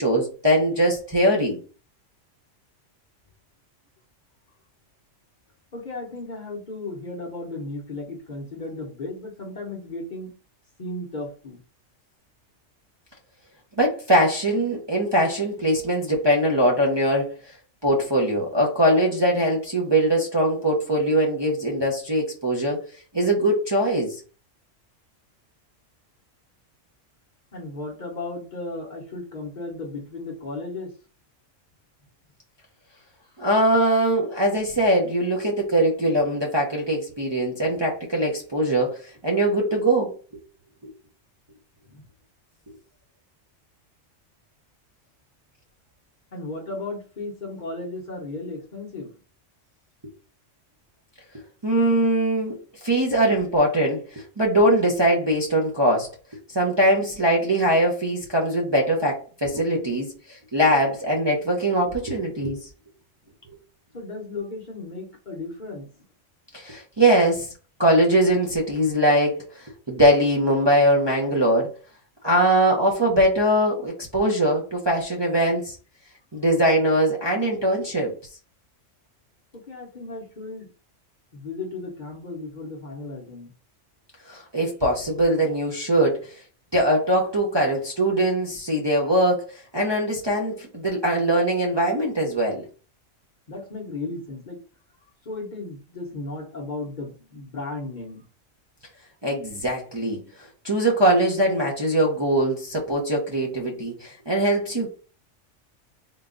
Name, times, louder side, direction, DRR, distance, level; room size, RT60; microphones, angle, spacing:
voice 1, 0.0-1.6 13.8-17.3 17.8-22.8 23.1-24.2 33.4-40.4 51.6-56.1 56.5-62.7 66.5-67.5 67.8-71.7 72.2-75.8 76.3-78.1 84.3-86.4 86.7-92.6 99.2-104.9, right 1 dB, 25° right, -3 dB, 0.6 m, -22 dB
voice 2, 5.7-10.3 10.8-11.6 27.5-30.9 33.2-33.4 41.9-42.0 46.3-49.1 63.9-65.9 79.5-80.7 81.3-83.5 93.5-94.6 95.2-98.2, left 2 dB, 40° left, 0 dB, 0.9 m, -35 dB
3.8 x 2.3 x 3.7 m, 0.37 s
omnidirectional pair, 1.3 m